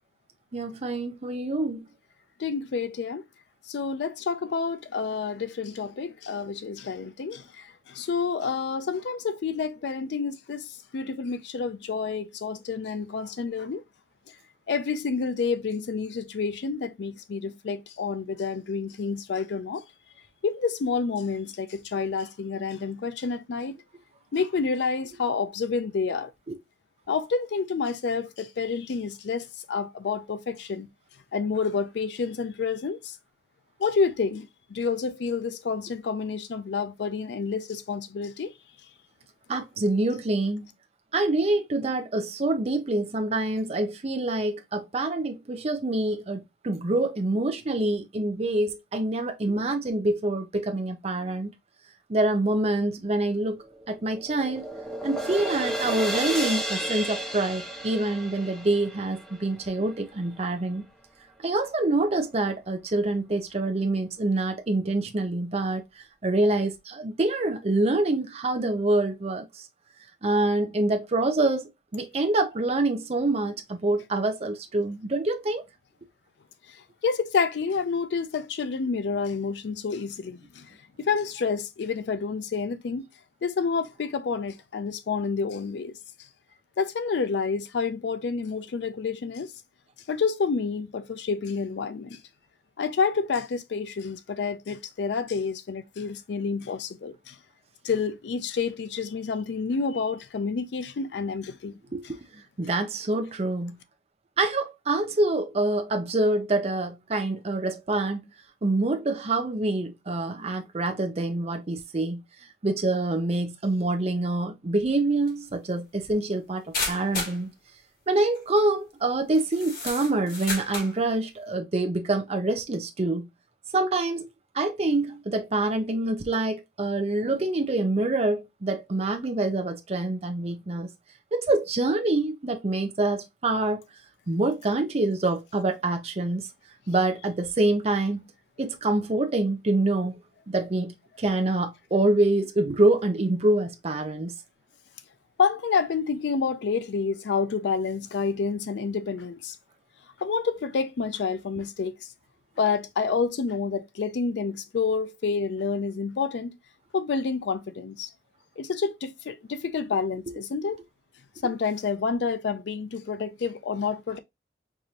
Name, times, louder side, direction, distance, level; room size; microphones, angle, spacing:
voice 1, 0.5-1.8 39.5-40.7 41.1-51.5 52.1-54.7 55.0-60.8 61.4-65.8 66.2-69.7 70.2-75.6 101.9-102.1 102.3-103.8 104.4-108.3 108.6-112.2 112.6-117.5 118.1-123.3 123.7-130.9 131.3-133.8 134.3-136.5 136.9-138.3 138.6-140.1 140.5-144.3, right 2 dB, 35° right, 0.5 m, -26 dB
voice 2, 2.4-3.2 3.7-13.8 14.7-19.8 20.4-23.8 24.3-26.3 27.1-30.9 31.3-33.2 33.8-38.5 76.7-76.8 77.0-83.1 83.4-86.0 86.8-89.5 90.1-92.2 92.8-97.4 97.8-101.7 102.0-102.1 145.4-149.6 150.2-151.9 152.6-156.5 156.9-158.1 158.6-160.8 161.4-164.2, left 5 dB, 70° left, 0.4 m, -29 dB
sound 1, 53.6-59.9, right 1 dB, 5° left, 0.9 m, -32 dB
sound 2, 115.3-115.4 116.7-117.4 118.3-118.6 119.3-121.0, left 3 dB, 55° left, 1.8 m, -32 dB
4.7 x 2.5 x 2.8 m
head